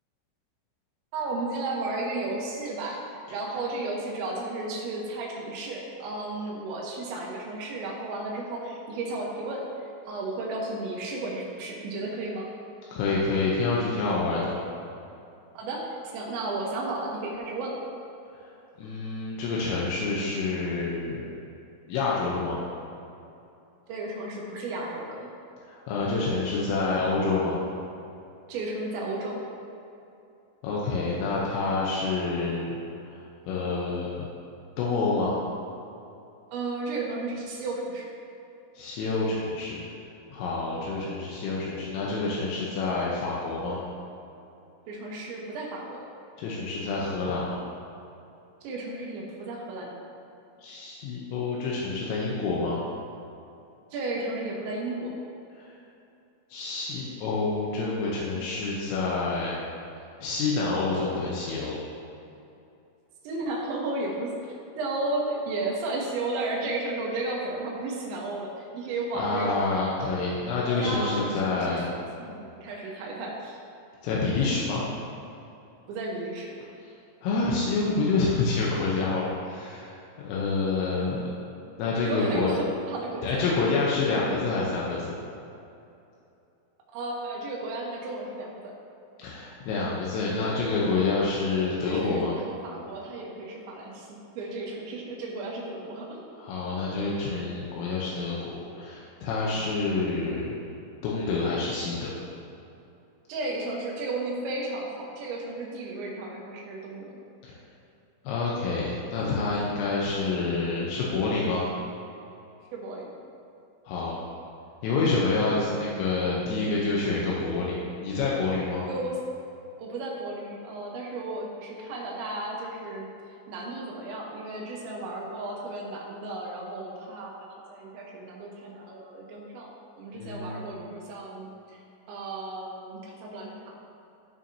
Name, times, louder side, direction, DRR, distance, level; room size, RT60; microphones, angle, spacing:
voice 1, 1.1-12.5 15.5-17.8 23.9-25.2 28.5-29.4 36.5-38.1 44.9-46.0 48.6-49.9 53.9-55.1 63.2-69.7 70.0-70.1 70.6-73.6 75.9-76.5 82.1-83.4 86.9-88.7 91.8-96.4 103.3-107.2 112.7-113.1 118.9-119.2 119.8-123.1 123.5-129.7 130.0-131.8 132.1-133.7, right 2 dB, 70° right, -2 dB, 3.1 m, -34 dB
voice 2, 12.9-14.5 18.3-18.5 18.8-21.3 21.9-22.6 25.6-27.6 30.6-34.3 34.8-35.3 38.7-39.8 40.3-43.8 46.4-47.6 50.6-52.8 55.6-55.8 56.5-59.7 60.2-61.8 69.1-71.9 74.0-74.9 76.8-76.9 77.2-81.3 81.8-82.5 83.2-85.1 89.2-92.3 96.4-100.5 101.0-102.1 107.4-107.5 108.2-111.6 113.8-114.2 114.8-118.9 130.2-130.7, left 3 dB, 80° left, -5 dB, 3.4 m, -28 dB
14.5 x 5.7 x 2.8 m, 2.7 s
omnidirectional pair, 5.9 m